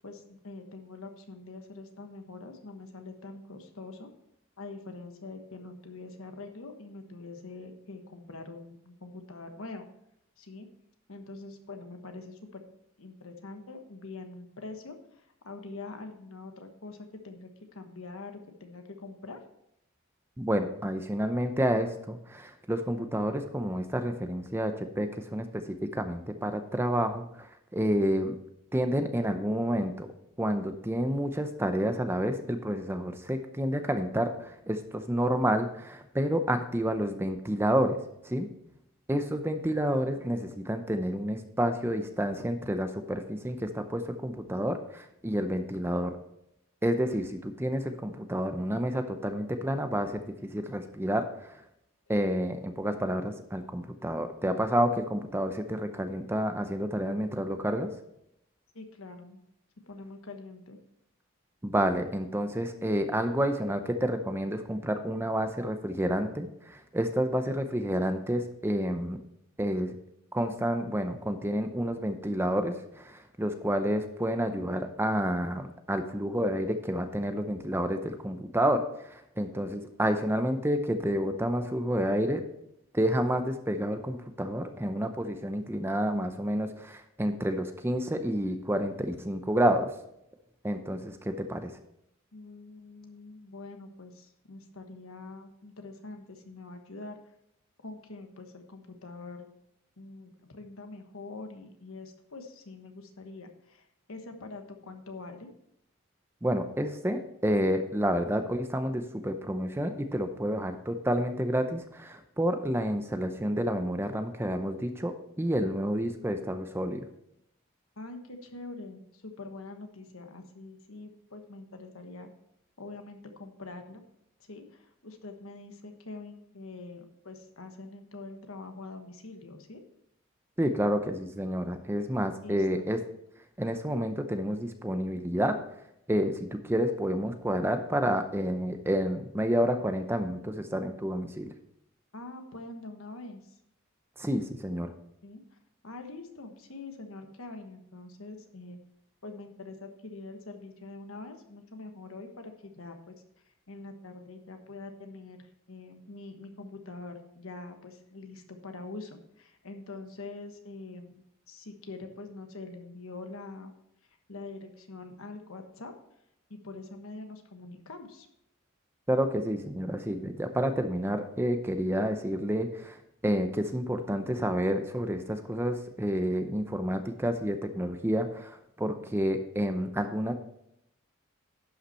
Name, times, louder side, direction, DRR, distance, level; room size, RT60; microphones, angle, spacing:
voice 1, 0.0-4.1 4.6-9.8 10.4-10.7 11.1-12.6 13.0-19.4 58.7-59.4 59.9-60.8 89.5-89.6 92.3-97.2 97.8-99.5 100.0-105.5 118.0-122.3 122.8-124.0 124.4-129.8 132.4-132.9 142.1-143.6 145.2-145.6 145.8-148.8 149.2-153.1 153.7-163.7 164.1-165.9 166.5-168.3, left 3 dB, 70° left, 5 dB, 1.2 m, -44 dB
voice 2, 20.4-28.4 28.7-30.1 30.4-38.5 39.1-46.2 46.8-51.6 52.1-57.9 61.6-69.2 69.6-69.9 70.3-82.4 82.9-89.9 90.6-91.7 106.4-117.1 130.6-133.0 133.6-135.6 136.1-141.5 144.2-144.9 169.1-180.3, equal, 10° right, 7 dB, 0.6 m, -29 dB
11.5 x 5.7 x 4.3 m, 0.78 s
head